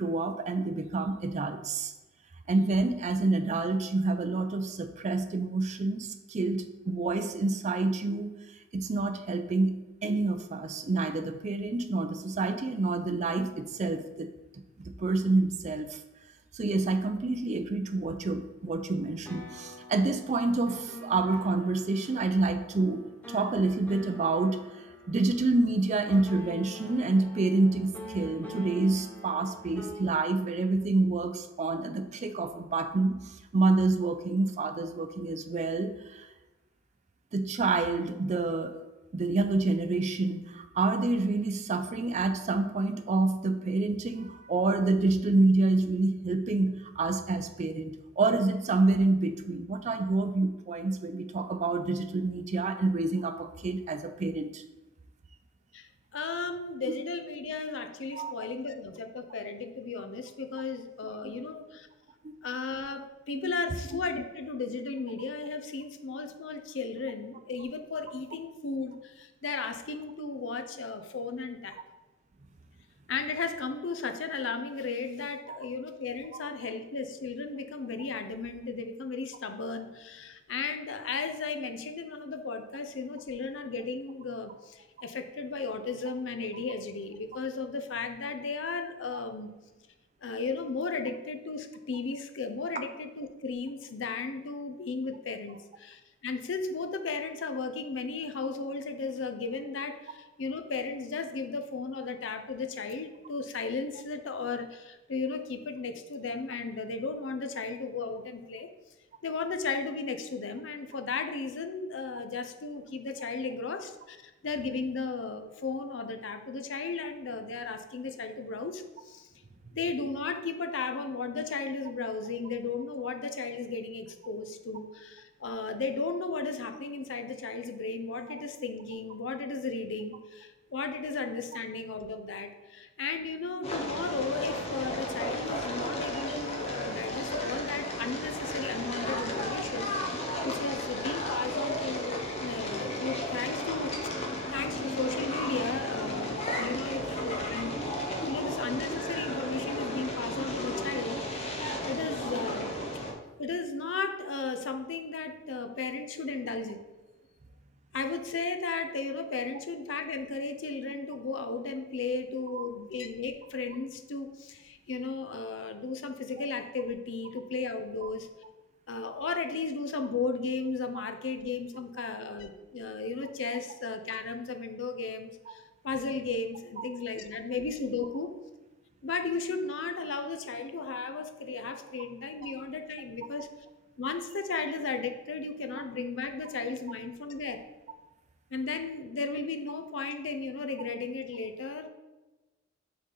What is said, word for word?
grow up and they become adults. And then, as an adult, you have a lot of suppressed emotions, killed voice inside you. It's not helping any of us, neither the parent, nor the society, nor the life itself, the, the person himself. So yes, I completely agree to what you what you mentioned. At this point of our conversation, I'd like to talk a little bit about digital media intervention and parenting skill in today's fast-paced life where everything works on the click of a button. Mothers working, fathers working as well, the child, the the younger generation, are they really suffering at some point of the parenting, or the digital media is really helping us as parent, or is it somewhere in between? What are your viewpoints when we talk about digital media and raising up a kid as a parent? Um, digital media is actually spoiling the concept of parenting, to be honest, because uh, you know, uh, people are so addicted to digital media. I have seen small, small children, even for eating food, they're asking to watch uh, phone and tab, and it has come to such an alarming rate that you know parents are helpless. Children become very adamant, they become very stubborn, and uh, as I mentioned in one of the podcasts, you know children are getting uh, affected by autism and ADHD because of the fact that they are um, uh, you know more addicted to sc- tv sc- more addicted to screens than to being with parents. And since both the parents are working, many households it is uh, given that you know parents just give the phone or the tab to the child to silence it, or to you know keep it next to them, and they don't want the child to go out and play. They want the child to be next to them, and for that reason, uh, just to keep the child engrossed, they are giving the phone or the tab to the child, and uh, they are asking the child to browse. They do not keep a tab on what the child is browsing. They don't know what the child is getting exposed to. Uh, they don't know what is happening inside the child's brain, what it is thinking, what it is reading, what it is understanding out of that. And you know tomorrow, if uh, the child is not able to uh, digest all that unnecessary unwanted information which is being passed on to uh, through thanks to thanks to social media, uh, you know if uh, and you know this unnecessary information is being passed on to the child, it is uh, it is not uh, something that uh, parents should indulge in. I would say that you know parents should in fact encourage children to go out and play, to eh, make friends, to you know uh, do some physical activity, to play outdoors, uh, or at least do some board games, some arcade games, some ca- uh, uh, you know chess, uh, carom, some indoor games, puzzle games, and things like that. Maybe Sudoku. But you should not allow the child to have a screen have screen time beyond a time, because once the child is addicted, you cannot bring back the child's mind from there, and then there will be no point in you know regretting it later.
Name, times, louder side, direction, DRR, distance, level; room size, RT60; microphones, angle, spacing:
voice 1, 0.0-1.9 2.5-8.3 8.7-14.3 14.8-16.0 16.5-24.6 25.1-36.3 37.3-38.8 39.1-54.6 58.2-58.3 63.4-63.5 75.5-75.6 128.3-128.4 162.5-162.7 168.0-168.1 172.0-172.1 176.8-176.9 182.4-182.5, right 3 dB, 40° right, 9 dB, 0.4 m, -28 dB
sound 1, 19.0-30.0, left 1 dB, 10° left, 0.7 m, -46 dB
voice 2, 55.7-61.9 62.4-71.8 73.1-89.5 90.2-108.7 109.2-119.3 119.7-143.9 144.5-147.9 148.3-151.2 151.8-152.8 153.4-156.8 157.9-168.3 168.9-178.3 179.0-183.5 184.0-187.6 188.5-191.9, left 4 dB, 90° left, 8 dB, 0.6 m, -35 dB
sound 2, 133.6-153.1, left 1 dB, 35° left, 0.9 m, -34 dB
6.4 x 4.0 x 3.9 m, 1.1 s
head